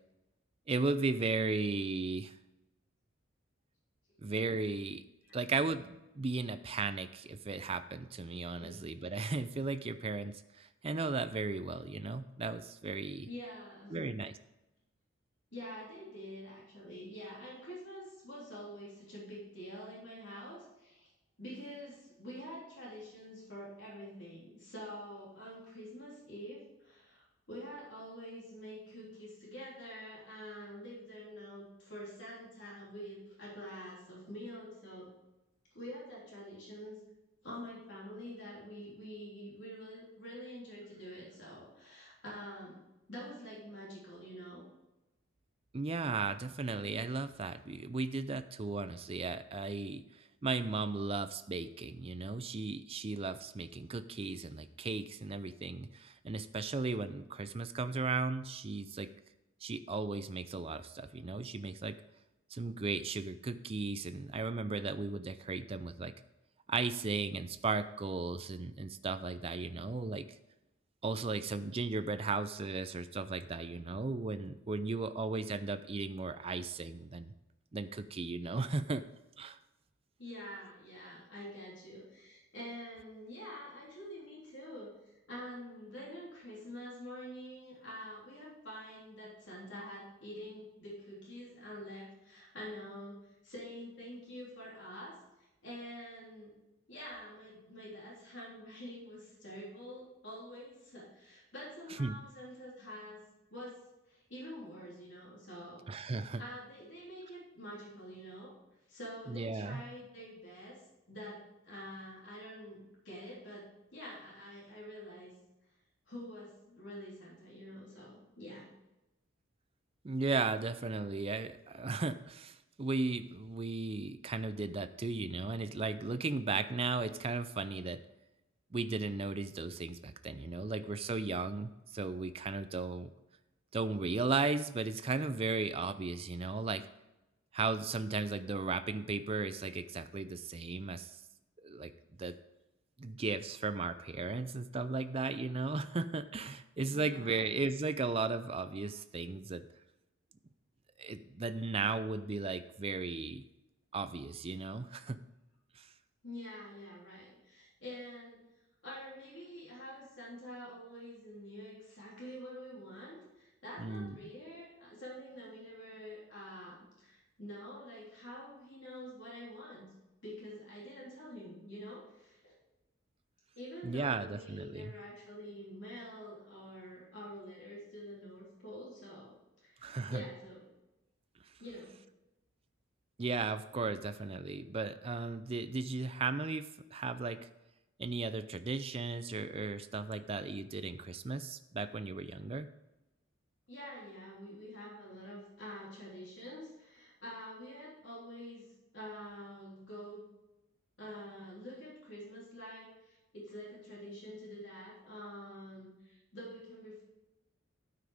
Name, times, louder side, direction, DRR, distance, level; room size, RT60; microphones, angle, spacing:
voice 1, 0.7-2.4 4.2-5.0 5.3-13.3 13.9-14.3 45.7-59.1 59.6-62.0 62.5-66.1 66.7-70.3 71.0-77.3 77.7-79.0 79.4-79.6 102.0-102.2 105.9-106.4 109.3-109.8 120.0-128.0 128.7-133.1 133.7-136.9 137.5-141.2 141.6-141.9 142.2-142.4 143.0-149.7 151.0-153.4 153.9-155.2 155.8-155.9 163.8-164.2 173.8-174.9 179.8-180.2 183.2-187.5 188.0-192.7, right 3 dB, 30° right, 12 dB, 0.4 m, -36 dB
voice 2, 13.3-14.1 15.5-21.1 21.4-35.1 35.7-37.0 37.4-42.8 43.1-44.7 80.2-96.5 96.9-103.2 103.5-103.7 104.1-106.1 106.4-108.5 108.9-110.8 111.1-113.7 113.9-115.3 116.1-118.6 146.9-147.4 156.2-158.4 158.8-169.9 170.2-172.5 173.6-179.3 179.6-180.6 181.6-181.9 193.7-198.7 198.9-200.2 201.0-207.0, equal, 65° left, -5 dB, 3.4 m, -47 dB
13.0 x 5.8 x 5.0 m, 0.96 s
head